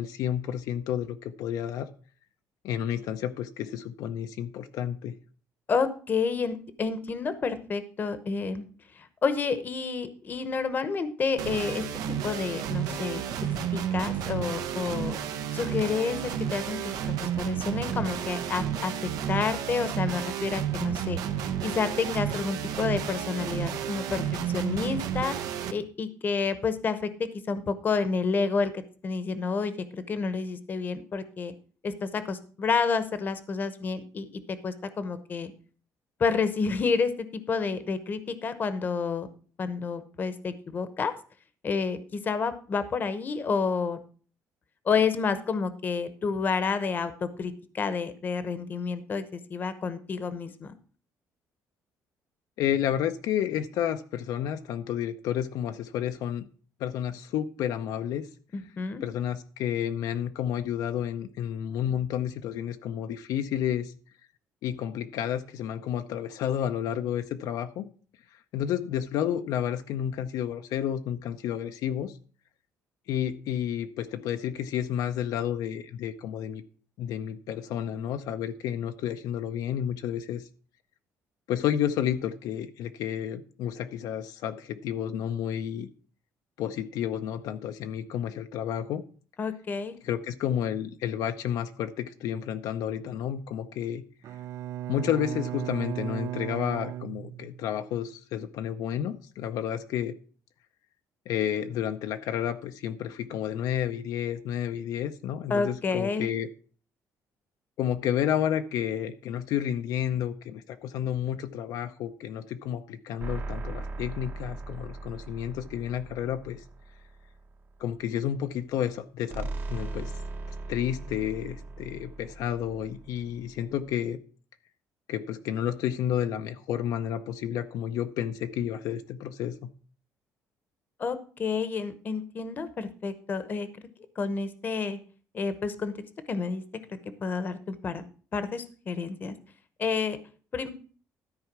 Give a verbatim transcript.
el cien por ciento de lo que podría dar en una instancia, pues, que se supone es importante. Okey, en entiendo perfecto, eh, oye, y y normalmente, eh, este tipo de, no sé, críticas o o sugerencias que te hacen tus profesores, ¿suelen como que a afectarte? O sea, me refiero a que, no sé, quizá tengas algún tipo de personalidad como perfeccionista y y que, pues, te afecte quizá un poco en el ego el que te estén diciendo: "Oye, creo que no lo hiciste bien", porque estás acostumbrado a hacer las cosas bien y y te cuesta como que, pues, recibir este tipo de de crítica cuando cuando, pues, te equivocas, eh, quizá va va por ahí, o o es más como que tu vara de autocrítica de de rendimiento excesiva contigo mismo. Eh, la verdad es que estas personas, tanto directores como asesores, son personas superamables, Ujú. personas que me han como ayudado en en un montón de situaciones como difíciles y complicadas que se me han como atravesado a lo largo de este trabajo. Entonces, de su lado, la verdad es que nunca han sido groseros, nunca han sido agresivos. Y y, pues, te puedo decir que sí es más del lado de de como de mi de mi persona, ¿no? Saber que no estoy haciéndolo bien y muchas veces, pues, soy yo solito el que el que usa quizás adjetivos no muy positivos, ¿no? Tanto hacia mí como hacia el trabajo. Okey. Creo que es como el el bache más fuerte que estoy enfrentando ahorita, ¿no? Como que muchas veces justamente, ¿no? Entregaba como que trabajos, se supone buenos. La verdad es que, eh, durante la carrera, pues, siempre fui como de nueve y diez, nueve y diez, ¿no? Entonces, como Okey. que como que ver ahora que que no estoy rindiendo, que me está costando mucho trabajo, que no estoy como aplicando tanto las técnicas como los conocimientos que vi en la carrera, pues como que sí es un poquito eso, desa pues pues, triste, este, pesado, y y siento que que, pues, que no lo estoy haciendo de la mejor manera posible a como yo pensé que iba a ser este proceso. Okey, en entiendo perfecto. Eh, creo que con este, eh, pues, contexto que me diste, creo que puedo darte un para par de sugerencias. Eh, prim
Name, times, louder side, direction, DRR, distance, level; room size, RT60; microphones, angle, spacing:
voice 1, 0.0-1.9 2.6-5.2 52.6-56.5 56.8-58.3 59.0-63.9 64.6-67.9 68.5-72.2 73.1-76.6 77.0-80.5 81.5-85.9 86.6-89.0 90.0-94.0 94.9-100.2 101.3-106.5 107.8-116.6 117.8-120.1 120.7-124.2 125.1-129.7, left 10 dB, 75° left, 8 dB, 0.7 m, -31 dB
voice 2, 5.7-8.6 9.0-11.8 12.2-13.2 13.5-15.2 15.5-21.2 21.6-24.3 24.5-25.4 25.7-27.1 27.5-31.5 31.8-35.5 36.2-39.3 39.6-41.1 41.6-44.0 44.8-50.7 58.5-59.0 89.4-89.9 105.5-106.3 131.0-133.8 134.2-135.0 135.3-136.0 136.3-136.6 137.2-138.0 138.3-139.3 139.8-140.2 140.5-140.7, left 5 dB, 30° left, 12 dB, 0.9 m, -29 dB
sound 1, 11.4-25.7, right 9 dB, 85° right, 1.0 m, -31 dB
Bowed string instrument, 94.2-97.8, right 13 dB, 50° right, 0.4 m, -36 dB
sound 2, 113.2-117.7 119.3-124.1, right 2 dB, 35° right, 0.8 m, -39 dB
13.0 x 4.6 x 6.0 m, 0.42 s
cardioid pair, 165°, 6 cm